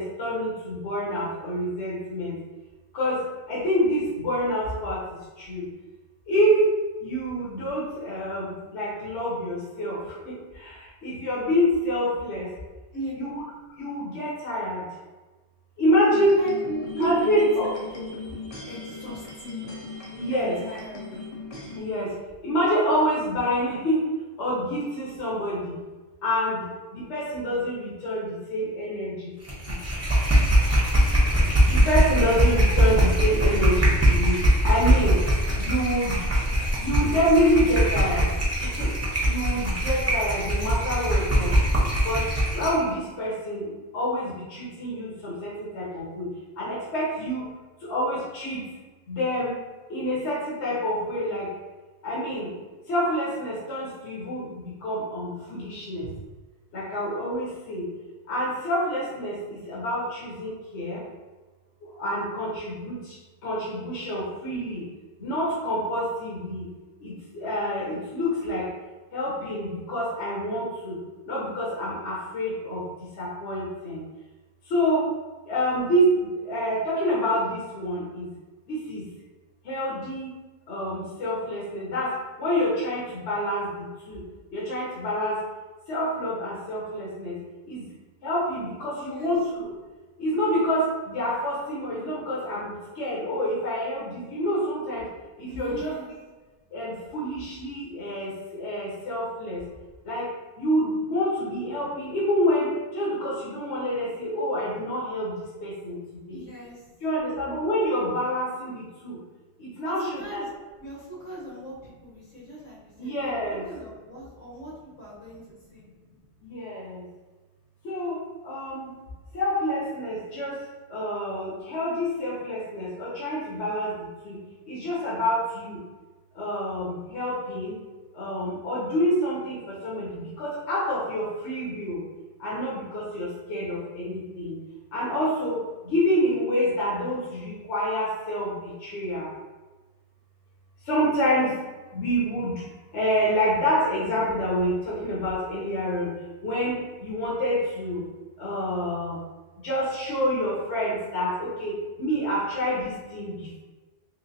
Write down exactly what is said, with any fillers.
turn into burnout or resentment. Because I think this burnout part is true. If you don't um, like love yourself, if you're being selfless, Yeah, you you get tired. Imagine I having get exhausting. I get yes, tired. yes. Imagine always buying or gifting somebody and the person doesn't return the same energy. The person doesn't return the same energy to you. I mean, you you definitely get tired. You get tired no matter what it comes. But why would this person always be treating you some certain type of way and expect you to always treat them in a certain type of way? Like, I mean, selflessness turns to even become um, foolishness, like I will always say. And selflessness is about choosing care and contribute contribution freely, not compulsively. It uh, it looks like helping because I want to, not because I'm afraid of disappointing. So um, this uh, talking about this one is this is healthy um, selflessness. That's when you're trying to balance the two. You're trying to balance self love and selflessness. Is helping because you want Yes. to. It's not because they are forcing or it's not because I'm scared. Oh, if I help this, you know, sometimes if you're just Yes. uh, foolishly uh, uh, selfless, like you want to be helping, even when just because you don't want to let them say, oh, I did not help this person today. Yes. Do you understand? But when you're balancing the two, it now Because shows sometimes that we are focused on what people will say, just like we said, we are yes, focused on what on what people are going to say. yes. So, um, selflessness, just uh, healthy selflessness, or trying to balance the two, is just about you um, helping um, or doing something for somebody because out of your free will and not because you're scared of anything. And also giving in ways that don't require self betrayal. Sometimes we would uh, like that example that we were talking about earlier on, when you wanted to uh, just show your friends that okay, me, I've tried this thing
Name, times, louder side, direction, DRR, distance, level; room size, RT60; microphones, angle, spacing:
voice 1, 0.0-2.4 2.9-3.2 3.5-5.0 5.4-5.7 6.3-6.6 7.0-12.5 13.1-13.3 13.8-14.8 15.8-16.4 16.9-17.7 20.1-20.6 21.7-22.1 22.4-24.1 24.4-25.8 26.2-29.2 29.7-29.8 31.6-35.2 35.6-36.2 36.8-38.3 38.6-38.9 39.2-41.6 42.0-42.3 42.5-46.3 46.6-47.5 47.8-48.7 49.1-49.5 49.9-51.5 52.0-52.5 52.9-54.5 54.8-56.1 56.7-57.9 58.3-61.0 62.0-63.2 63.4-64.9 65.2-66.7 67.0-68.7 69.1-71.0 71.3-72.8 73.2-74.0 74.7-75.0 75.5-78.3 78.7-79.1 79.6-80.3 80.7-84.2 84.5-85.4 85.9-87.4 87.7-87.8 88.2-89.7 90.2-95.0 95.4-95.9 96.7-99.6 100.0-100.3 100.6-106.0 106.3-106.4 107.0-109.2 109.6-110.4 113.0-113.7 116.4-117.0 117.8-118.2 118.4-118.9 119.3-120.6 120.9-124.4 124.7-125.8 126.4-127.8 128.1-132.0 132.4-134.5 134.9-135.6 135.8-139.3 140.9-141.6 141.9-142.6 142.9-146.1 146.4-148.0 148.4-149.2 149.6-153.6, equal, 65° left, -7 dB, 1.2 m, -27 dB
voice 2, 12.9-13.2 16.4-17.5 17.9-18.1 18.6-19.7 20.3-21.2 88.9-89.5 95.5-96.1 106.3-106.8 109.8-110.5 110.8-113.3 113.6-115.8, right 1 dB, 80° left, -7 dB, 1.7 m, -38 dB
sound 1, 16.1-21.8, left 3 dB, 40° left, 0.5 m, -39 dB
water bottle, 29.4-42.8, equal, 15° right, 0.5 m, -22 dB
3.2 x 3.1 x 2.6 m, 1.2 s
omnidirectional pair, 1.3 m